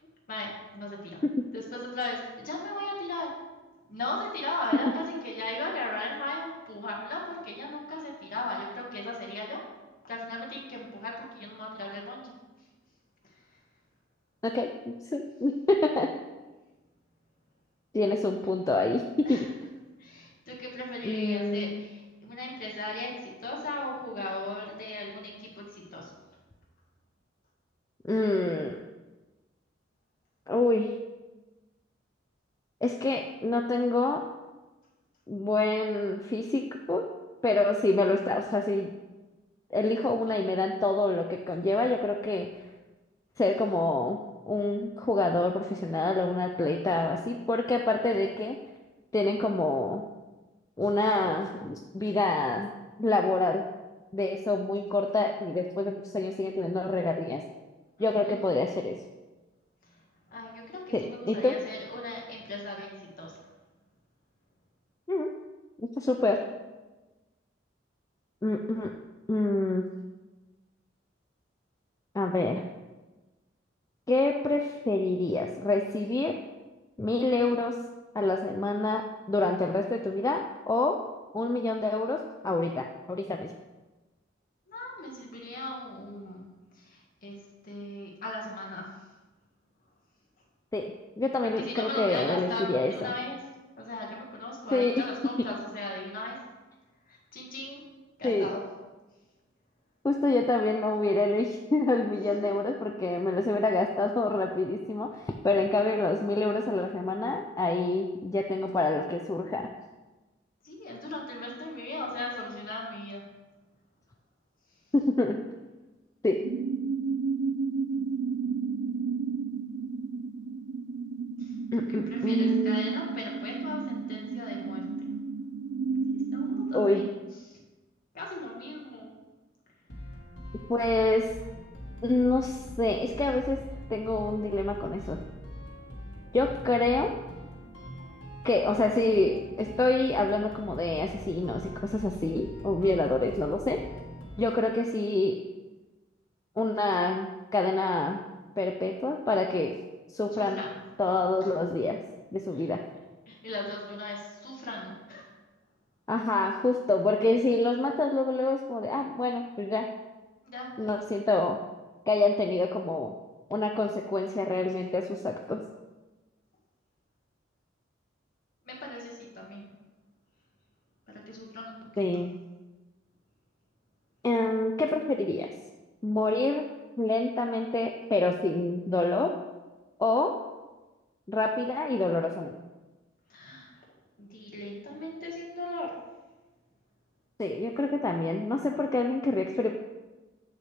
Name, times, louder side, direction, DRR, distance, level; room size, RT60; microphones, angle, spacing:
voice 1, 0.3-1.2 1.5-3.4 3.9-9.7 10.0-12.3 13.4-13.6 19.3-19.5 20.0-26.1 58.0-58.4 59.8-60.0 60.3-63.5 84.7-86.4 86.7-89.0 91.4-93.5 93.8-96.4 97.1-97.9 98.2-98.6 102.2-102.5 110.6-113.3 121.4-121.6 121.9-125.1 126.1-127.6 128.1-129.1 142.8-143.1 150.3-150.8 151.4-151.5 152.5-152.7 153.3-155.3 160.4-160.7 168.6-169.7 171.1-172.0 183.3-183.8 184.2-186.0, left 2 dB, 50° left, -2 dB, 1.6 m, -37 dB
voice 2, 14.4-16.1 17.9-19.5 21.0-21.8 28.0-28.8 30.5-30.9 32.8-34.2 35.3-36.6 36.9-37.1 37.4-38.9 39.7-42.5 43.4-44.2 44.5-48.6 49.1-50.0 50.8-52.7 53.0-53.6 54.1-57.4 58.0-59.0 60.9-61.5 65.1-65.3 65.8-66.4 68.4-68.9 69.3-69.8 72.1-72.6 74.1-76.3 77.0-77.8 78.1-79.0 79.3-81.0 81.3-83.5 90.7-93.1 94.7-95.0 98.2-98.5 100.0-109.7 114.9-115.4 116.2-116.4 121.7-122.9 126.7-127.0 130.7-131.3 132.0-133.6 133.9-135.2 136.3-137.1 138.4-143.8 144.4-145.4 146.6-147.3 147.5-148.2 148.6-149.7 150.1-150.6 151.0-152.0 152.3-152.8 156.1-159.9 160.8-161.6 162.1-163.1 163.5-165.6 172.0-172.3 174.2-175.5 176.0-176.7 177.0-179.3 180.0-180.3 181.3-182.6 187.4-189.7, left 2 dB, 15° left, 3 dB, 0.3 m, -27 dB
sound 1, 116.4-127.1, right 5 dB, 65° right, 0.3 m, -32 dB
sound 2, 129.9-144.5, equal, 70° left, 1.6 m, -43 dB
7.9 x 6.7 x 3.3 m, 1.1 s
head